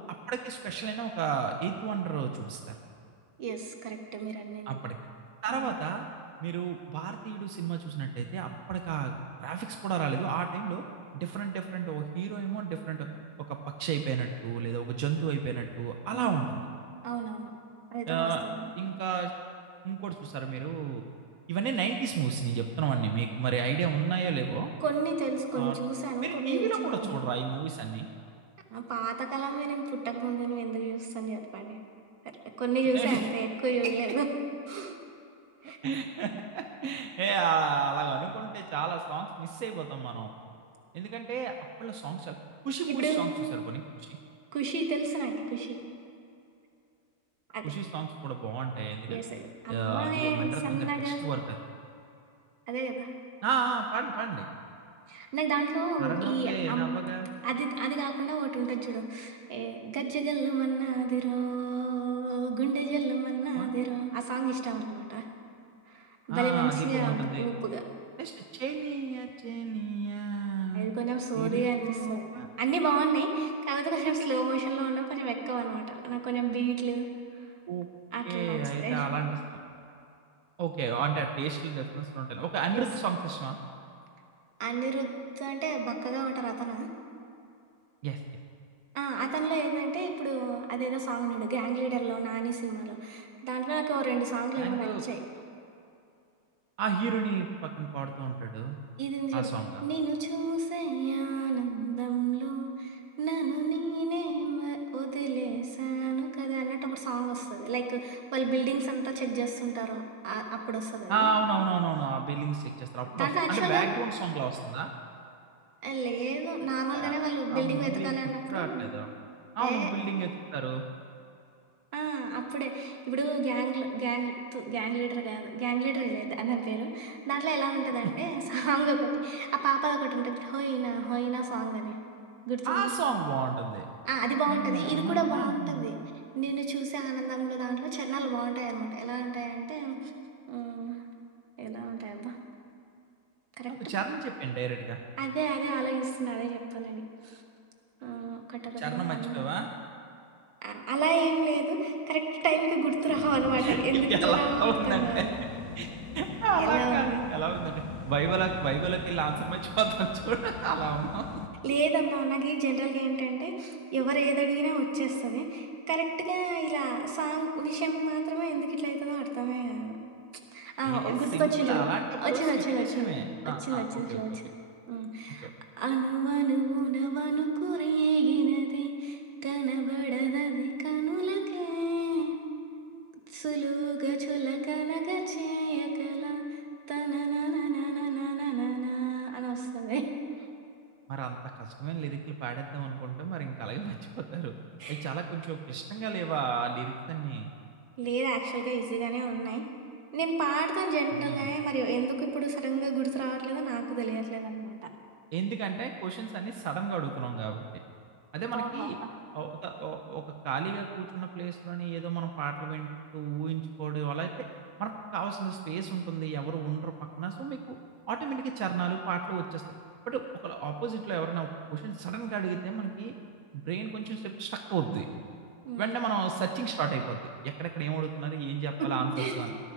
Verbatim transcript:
అప్పటికి స్పెషల్ అయిన ఒక ఎయిత్ వండర్ చూపిస్తారు. యెస్. కరెక్ట్ మీరన్నది. అప్పటికి. తర్వాత మీరు 'భారతీయుడు' సినిమా చూసినట్టయితే అప్పటికా గ్రాఫిక్స్ కూడా రాలేదు. ఆ టైంలో డిఫరెంట్ డిఫరెంట్ ఒక హీరో ఏమో డిఫరెంట్ ఒక పక్షి అయిపోయినట్టు, లేదా ఒక జంతువు అయిపోయినట్టు అలా ఉంటుంది. అవునవును. అదైతే ఆహ్, వాస్తవం. ఇంకా ఇంకోటి చూసారా మీరు? ఇవన్నీ నైంటీస్ మూవీస్ నేను చెప్తున్నవన్నీ. మీకు మరి ఐడియా ఉన్నాయో లేవో? కొన్ని తెలుసు. కొన్ని ఆహ్, చూసాను. మీరు కొన్ని టీవీలో కూడా చూడను. చూడరా ఈ మూవీస్ అన్నీ? ఆ! పాత కాలంలో నేను పుట్టకముందే నువ్వెందుకు చూస్తాను చెప్పండి. సరే కొన్ని చూసా అంతే ఎక్కువ చూడలేదు. ఏ ఆహ్, అలాగ అనుకుంటే చాలా సాంగ్స్ మిస్ అయిపోతాం మనం. ఎందుకంటే అప్పట్లో సాంగ్స్ చాలా 'ఖుషి' మూవీ ఇప్పుడు సాంగ్స్ చూసారా పోనీ 'ఖుషి'? 'ఖుషి' తెలుసు నాకు 'ఖుషి'. అది. 'ఖుషి' సాంగ్స్ కూడా బావుంటాయి. ఎందుకంటే యెస్. ఆహ్, అందులో అమ్మాయే 'మణిరత్నం' గారి సన్నగా టెక్స్ట్ వర్క్ అది. అదే గదా! ఆ! ఆ! పాడండి. పాడండి. నాకు దాంట్లో ఈ నరనవ్వే అమ్ నవ్వగా అది అది కాకుండా ఒకటుంటది చూడు. ఏ గజ్జె గల్లుమన్నదిరో గుండె ఆ! జల్లుమన్నదిరో ఆ సాంగ్ ఇష్టమనమాట. ఆ! భలే అది మంచిగా ఉంటది బావుంటుంది. ఊపుగా. నెక్స్ట్ 'చెలియా చెలియా అది కొంచెం సోదిగా అనిపిస్తది. సిరిమల్లె' అన్నీ బావున్నాయి. కాకపోతే కొంచెం స్లో మోషన్‌లో ఉన్నవి కొంచెం ఎక్కువనమాట. నాకు కొంచెం బీట్లు ఓకే. అట్లా అయితే నచ్చుతాయి. అలాంటి సా ఓకే. అంటే టేస్ట్‌లు డిఫరెన్స్‌లు ఉంటాయి. ఓకే. యెస్. 'అనిరుద్' సాంగ్స్ ఇష్టమా? అనిరుద్ అంటే బక్కగా ఉంటారు అతనా? యెస్. యెస్. ఆ! అతనిలో ఏందంటే ఇప్పుడు అదేదో సాంగ్ ఉంది 'గ్యాంగ్ లీడర్‌లో' 'నాని' సినిమాలో. దాంట్లో నాకు ఓ రెండు సాంగ్‌లేమో గ్యాంగు నచ్చాయి. ఆ హీరోయిని పక్కన పాడుతూ ఉంటాడు. ఇదుంది ఆ చూడు. సాంగా? నిన్ను చూసే ఆనందంలో నన్ను నేనే మ వదిలేసాను కదా! అన్నట్టు ఒక సాంగొస్తది. లైక్ వాళ్ళు బిల్డింగ్స్ అంతా చెక్ చేస్తుంటారు. అ ఆ! అప్పుడొస్తదది. అవునవునవునవును. ఆ బిల్డింగ్స్ చెక్ చేస్తారు. దాంట్లో అప్పుడొస్తది. అంటే యాక్చువల్‌గా బ్యాక్‌గ్రౌండ్ సాంగ్‌లా వస్తుందా? ఆ! లేదు. నార్మల్‌గానే యాహ్! వాళ్ళు ఆ బిల్డింగ్ మూవీ వెతకాలి గుర్తు అన్నప్పుడు రావట్లేదు. ఏ అవును. బిల్డింగ్ ఎతుకుతారు. ఆ! అప్పుడే. ఇప్పుడు గ్యాంగ్‌లో గ్యాంగ్ తు గ్యాంగ్ లీడర్ గాదు. గ్యాంగ్ లీడరే ద దాని పేరు. దాంట్లో ఎలా ఉంటదంటే సాంగ్ ఒకటి ఆ పాపది ఒకటుంటది. 'హోయినా హోయినా' సాంగ్ అని. ఆ గుర్తుందా? సాంగ్ బావుంటుంది. ఆ! అది బావుంటది. ఇది కూడా బావుంటది. నిన్ను చూసే ఆనందంలో దాంట్లో చరణాలు బావుంటాయనమాట. ఎలా ఉంటాయంటే హ్మ్. ఎలా ఉంటాయబ్బా! ఒక కరెక్ట్ చరణం చెప్పండి డైరెక్ట్‌గా. అదే అదే ఆలోచిస్తున్నా. అదే చెప్తానని. ఆహ్, ఒకటొకటిగా చరణం మర్చిపోయావా? అ అలా ఏం లేదు. కరెక్ట్ టైంకి గుర్తు రావనమాట. ఎందుకు ఎలా ఇలా అవుతుందో. ఉందంటే అలా ఎలా కాదు. ఉంది? ఎలా ఉందంటే వైవోల వైవోలోకెళ్ళి ఆన్సర్ మర్చిపోతాం చూడు అలా ఉన్నావు. లేదబ్బా! నాకి జనరల్‌గా ఏంటంటే ఎవరు ఏదడిగినా వచ్చేస్తది. కరెక్ట్‌గా ఇలా సాంగ్ విషయం మాత్రమే ఎందుకిట్లా అయితదో అర్థమే కాదు. ఆ! ఏ గుర్తుకొచ్చింది సింపుల్ చూడు. అలాంటప్పుడు వచ్చింది. వచ్చింది. వచ్చింది. సిట్యుయేషనే. ఆ! వచ్చింది. ఆ! వచ్చింది. ఓకే. Flow okay. వచ్చింది. హ్మ్. ఓకే. అణువణువున వణుకు రేగినది కనబడదది కనులకే సులువుగా చులకనగా చేయగల తనననననననననా అనొస్తది. మరంత కష్టమైన లిరిక్‌లు పాడేద్దాం అనుకుంటే మరి ఇంక అలాగే మర్చిపోతారు. అయి చాలా కొంచెం క్లిష్టంగా లేవా ఆ లిరిక్స్ అన్నీ? లేదు యాక్చువల్‌గా ఈజీగానే ఉన్నాయి. నేను పాడతాను హ్మ్. జనరల్‌గానే మరి ఎందుకు ఇప్పుడు సడెన్‌గా గుర్తు రావట్లేదో నాకు తెలియట్లేదనమాట. ఎందుకంటే క్వెషన్స్ అన్నీ సడెన్‌గా అడుగుతున్నాం గాబట్టి. అదే మనకి ఆహాహా! ఆహ్, ఒక ఒ ఒక ఖాళీగా కూర్చున్న ప్లేస్‌లోని ఏదో మనం పాటలు వింటూ ఊహించుకోవడం అలా అయితే మనకు కావాల్సిన స్పేస్ ఉంటుంది. ఎవరు ఉండరు పక్కన. సో, మీకు ఆటోమేటిక్‌గా చరణాలు, పాటలు వచ్చేస్తాయి. బట్ ఒకళ అపోజిట్‌లో ఎవరైనా ఒక క్వెషన్ సడెన్‌గా అడిగితే మనకి బ్రెయిన్ కొంచెం సేపు స్టక్ అవుద్ది. హ్మ్. వెంటనే మనం సెర్చింగ్ స్టార్ట్ అయిపోద్ది. ఎక్కడెక్కడ ఏం అడుగుతున్నారు? ఏం చెప్పాలి ఆన్సర్స్ అని.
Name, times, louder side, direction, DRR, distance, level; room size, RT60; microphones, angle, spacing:
voice 1, 0.1-2.7 4.7-5.0 5.4-6.0 6.4-9.1 9.4-10.8 11.1-13.1 13.5-16.6 18.1-18.5 18.8-19.3 19.8-21.0 21.5-24.7 25.6-25.8 26.2-28.1 32.9-33.3 33.8-33.9 35.6-40.3 40.9-42.4 42.6-44.2 47.6-49.2 49.7-51.6 53.4-54.5 56.0-57.3 63.6-63.7 66.3-67.5 68.2-70.9 71.3-72.5 77.7-77.9 78.2-79.6 80.6-83.6 88.0-88.2 94.5-95.0 96.8-98.8 99.3-99.8 111.1-114.9 116.9-117.1 117.5-118.2 118.5-119.1 119.6-120.8 132.6-133.9 134.5-135.9 143.7-145.0 148.8-149.7 153.6-155.3 155.8-155.9 156.1-161.3 170.8-172.4 172.8-174.2 175.4-175.5 191.1-194.5 194.9-197.5 201.2-201.4 205.3-207.8 208.3-209.0 209.3-214.5 214.8-217.8 218.1-219.6 220.1-223.1 223.5-225.1 225.8-229.6, right 7 dB, 60° right, 5 dB, 0.9 m, -32 dB
voice 2, 3.4-4.8 5.5-5.7 16.1-16.4 17.0-17.5 17.9-18.7 24.8-27.1 28.7-31.8 32.6-34.3 34.7-35.0 35.6-35.8 42.9-43.3 44.5-45.8 47.5-47.6 49.1-51.2 52.7-53.1 55.1-57.0 57.4-65.3 65.9-67.8 70.7-72.2 72.6-77.1 78.1-79.1 82.7-82.9 84.6-86.9 89.0-95.2 99.0-99.5 99.8-111.3 113.1-113.9 115.8-118.9 119.6-119.9 121.9-132.0 132.5-132.9 134.1-136.0 136.4-140.1 140.5-141.0 141.6-142.4 143.6-143.7 145.2-147.4 148.0-149.5 150.6-155.3 156.6-157.2 161.6-170.0 170.5-171.8 172.2-174.4 174.9-175.5 175.8-182.4 183.3-190.1 194.8-195.1 198.0-199.6 200.1-204.8 208.4-209.2 225.7-226.0 228.8-228.9 229.2-229.5, right 5 dB, 90° right, 4 dB, 2.0 m, -31 dB
sound 1, 153.1-161.5, left 5 dB, 90° left, 1.9 m, -40 dB
19.0 x 12.5 x 4.7 m, 2.5 s
omnidirectional pair, 2.0 m